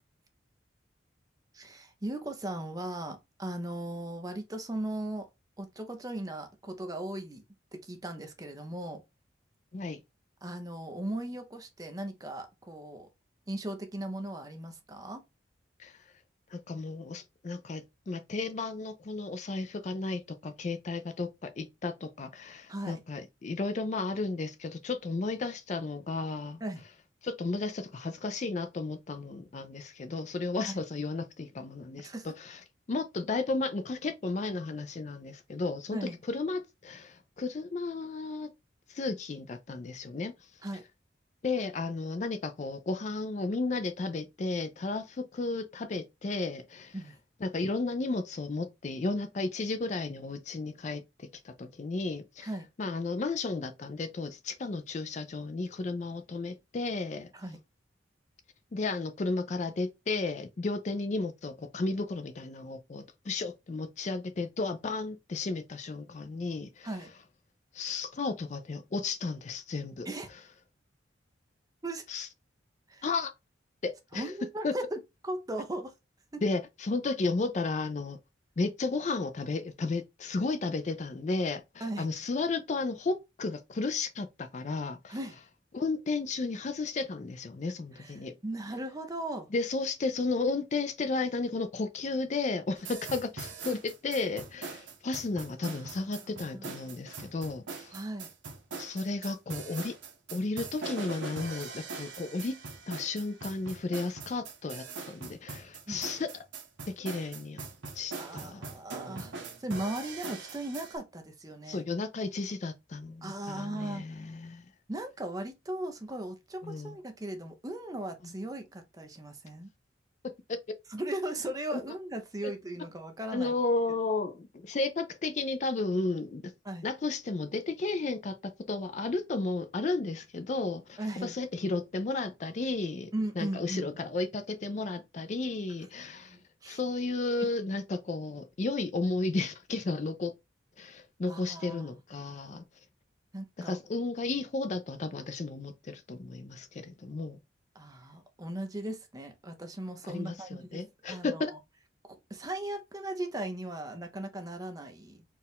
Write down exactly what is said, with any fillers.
ゆうこさんは、あの、割とその、おっちょこちょいなことが多いって聞いたんですけれども、はい。あの、思い起こして何か、こう、印象的なものはありますか？なんかもう、おすなんか、まあ、定番のこのお財布がないとか、携帯がどっか行ったとか、はい。なんかいろいろまああるんですけど、ちょっと思い出したのが、はい。ちょっと思い出したとか恥ずかしいなと思ったのなんですけど、それをわはい。ざわざ言わなくていいかもなんですけど、もっとだいぶ前、昔結構前の話なんですけど、その時はい。車、車通勤だったんですよね。はい。で、あの、何かこう、ご飯をみんなで食べて、たらふく食べて、うん。なんかいろんな荷物を持って夜中いちじぐらいにお家に帰ってきた時に、はい。まあ、あのマンションだったんで当時地下の駐車場に車を止めて、はい。であの車から出て両手に荷物をこう紙袋みたいなのをこうブショって持ち上げてドアバンって閉めた瞬間にはい。スカートがね落ちたんです全部。むずあっって。そんなことを。でその時思ったらあのめっちゃご飯を食べ、食べ、すごい食べてたんで、あの、はい。座るとあの、ホックが苦しかったから、はい。運転中に外してたんですよね、その時に。なるほど。で、そしてその運転してる間にこの呼吸でお腹が膨れて、ファスナーが多分下がってたんやと思うんですけど、はい。それがこう降り、降りる時には何もなく、こう降りた瞬間にフレアスカートやったんで、うん。スーって綺麗に落ちた。ああ、それ周りでも人いなかったですよそう、ね。夜中いちじだったんだからああ、ね。なんか割とすごいおっちょこちょいうん。だけれども、運は強いかったりしません？それは、それは運が強いというのかわからあのないんですけど。ー性格的に多分、はい。なくしても出てけえへんかったことはあると思う、あるんですけど、はい。やっぱそうやって拾ってもらったり、うんうなんかんうん。後ろから追いかけてもらったり、そういうなんかこう、良い思い出だけが残、残してるのああ、か、だからなんか、運がいい方だとは多分私も思ってると思いますけれども、ああ、同じですね。私もそんなありますよね。感じです。あの、こ最悪な事態にはなかなかならない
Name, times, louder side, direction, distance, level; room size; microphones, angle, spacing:
voice 1, 1.5-5.3 5.6-7.4 7.7-9.0 10.4-13.1 13.5-15.2 22.7-23.0 26.6-26.8 30.6-30.8 32.0-32.3 35.9-36.2 40.6-40.8 46.9-47.2 52.4-52.7 57.3-57.6 66.8-67.1 70.0-70.3 71.8-72.0 72.9-73.1 74.1-75.9 76.3-76.4 81.8-82.1 85.1-85.4 87.9-89.5 95.6-96.8 97.9-98.3 105.9-106.1 108.2-109.3 109.6-111.8 113.2-114.0 114.9-119.7 120.9-123.6 126.6-126.9 131.0-131.4 133.1-134.0 136.2-136.8 137.4-137.5 141.3-141.9 143.3-143.8 147.7-151.6 152.1-155.2, right 1 dB, 20° right, 0.6 m, -38 dB
voice 2, 16.5-26.6 27.2-32.1 32.4-32.6 32.9-38.5 38.9-40.3 41.4-47.0 47.4-52.5 52.8-57.3 58.7-66.9 67.7-70.1 72.1-72.3 73.0-73.3 73.8-74.3 74.6-74.7 76.4-78.2 78.6-85.2 85.7-88.3 89.5-97.9 98.8-100.0 100.3-102.6 102.9-106.3 107.0-107.6 107.9-108.6 111.7-114.7 116.6-117.0 120.5-120.6 121.7-121.8 123.3-126.5 126.8-136.4 136.7-140.3 140.8-142.6 143.6-147.4 150.0-151.5, left 3 dB, 40° left, 0.4 m, -33 dB
sound 1, 92.8-111.0, right 4 dB, 75° right, 1.0 m, -42 dB
4.4 x 2.4 x 3.5 m
head